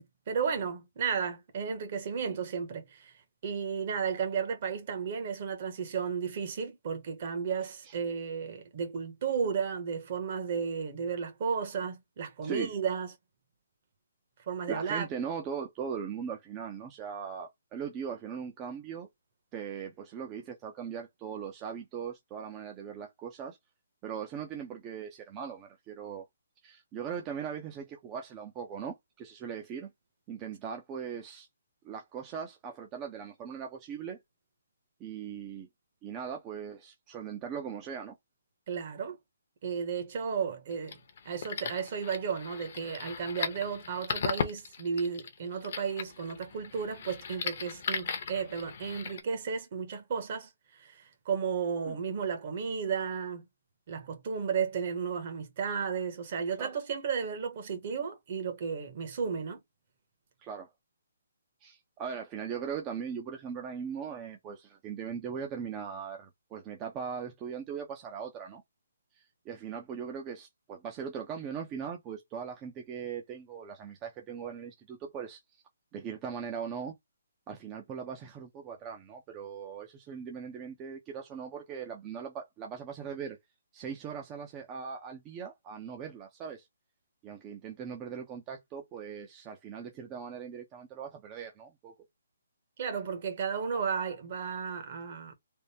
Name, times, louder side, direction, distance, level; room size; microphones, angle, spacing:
voice 1, 0.0-3.1 3.4-13.1 14.5-15.1 38.7-39.2 39.6-41.0 41.2-53.5 53.9-59.6 92.8-95.3, right 6 dB, 30° right, 0.9 m, -33 dB
voice 2, 12.4-12.7 14.7-19.1 19.5-23.6 24.0-26.3 26.6-29.9 30.3-31.5 31.8-34.2 35.0-35.7 36.0-38.1 51.9-52.0 56.6-56.7 60.4-60.7 61.6-68.6 69.4-75.6 75.9-76.9 77.5-83.4 83.7-86.7 87.2-91.9, right 7 dB, 15° right, 0.5 m, -39 dB
sound 1, 40.7-49.2, left 6 dB, 35° left, 0.8 m, -37 dB
3.4 x 2.1 x 4.1 m
hypercardioid pair, 175°, 0 cm